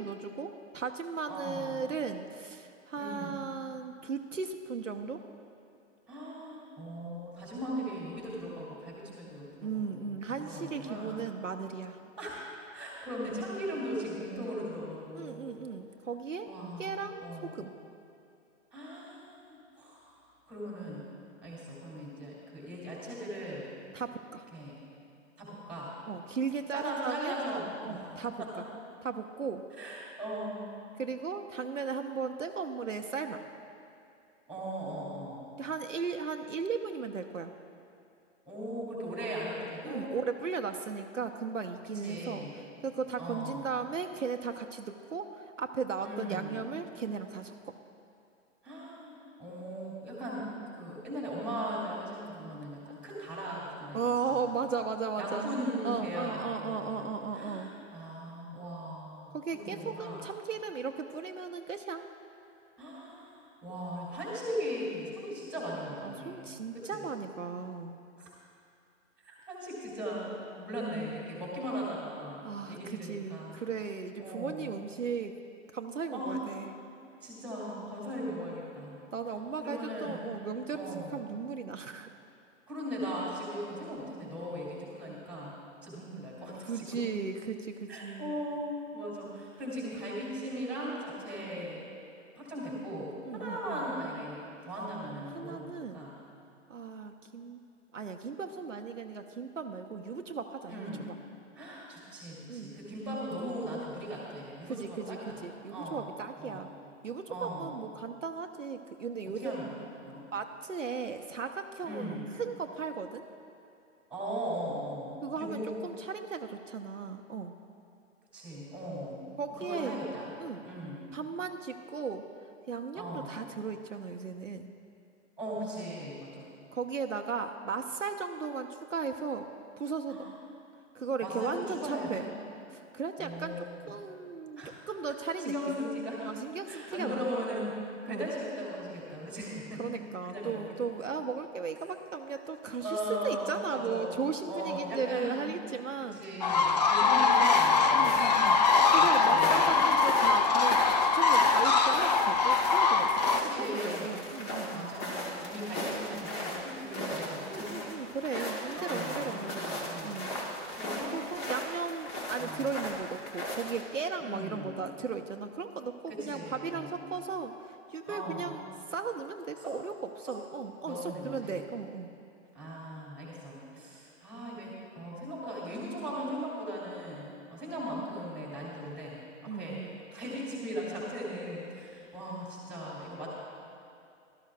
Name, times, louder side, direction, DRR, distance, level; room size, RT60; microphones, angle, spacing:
voice 1, 0.0-5.2 9.6-12.0 15.1-17.7 23.9-24.5 26.1-28.7 29.0-29.6 31.0-33.5 35.6-37.5 39.8-47.7 53.9-55.5 55.8-57.7 59.3-62.1 66.0-68.0 72.4-75.4 75.7-76.7 79.1-82.1 86.6-88.4 93.2-94.0 95.3-96.0 96.7-97.6 97.9-101.2 102.5-102.8 104.6-106.7 107.0-109.5 110.3-112.1 112.3-113.2 115.2-117.5 119.4-120.0 120.4-120.6 121.1-122.3 122.7-124.7 126.7-129.5 129.8-130.4 130.9-132.3 132.7-135.8 136.2-137.3 138.1-138.3 139.8-146.2 146.5-146.7 147.9-148.6 148.9-154.9 157.5-159.5 160.0-160.7 161.1-172.1 179.4-180.0, right 5 dB, 75° right, 6 dB, 0.7 m, -36 dB
voice 2, 1.3-1.8 3.0-3.4 6.1-11.2 12.2-12.4 12.7-15.7 16.5-17.6 18.7-20.0 20.5-21.0 21.4-23.7 24.5-24.8 25.4-25.9 26.7-28.1 28.4-28.5 29.8-30.7 34.5-35.5 38.4-40.1 41.9-42.5 43.2-43.6 46.0-46.6 48.6-50.5 50.7-54.0 54.3-54.5 55.2-57.1 57.3-60.2 62.8-67.0 68.2-68.3 69.2-70.3 70.6-73.6 74.2-74.8 76.1-76.4 77.2-79.0 79.6-80.2 80.7-81.2 82.7-85.5 85.8-87.0 87.9-91.8 92.3-96.1 100.7-101.1 101.6-105.4 105.7-106.1 106.4-106.6 107.3-107.8 109.4-110.2 111.8-112.3 114.1-115.7 118.3-119.2 119.5-120.3 120.6-121.1 122.9-123.4 125.4-126.5 130.1-130.3 131.2-132.3 133.2-133.6 134.6-134.7 135.4-136.2 136.7-137.7 138.1-139.8 140.3-140.7 142.8-144.2 144.5-145.5 146.1-148.2 149.0-149.9 153.3-154.1 154.7-157.7 158.3-158.5 158.7-160.1 160.7-161.2 162.4-162.7 164.2-164.7 166.1-167.0 168.1-168.5 169.6-169.7 170.2-170.3 170.8-171.6 172.5-179.8 180.1-183.3, equal, 5° right, -4 dB, 2.5 m, -38 dB
sound 1, 146.4-153.4, left 5 dB, 35° left, 0.4 m, -23 dB
sound 2, 147.3-163.8, left 1 dB, 15° left, 1.1 m, -37 dB
17.0 x 12.5 x 2.2 m, 2.5 s
figure-of-eight pair, 125°, 38 cm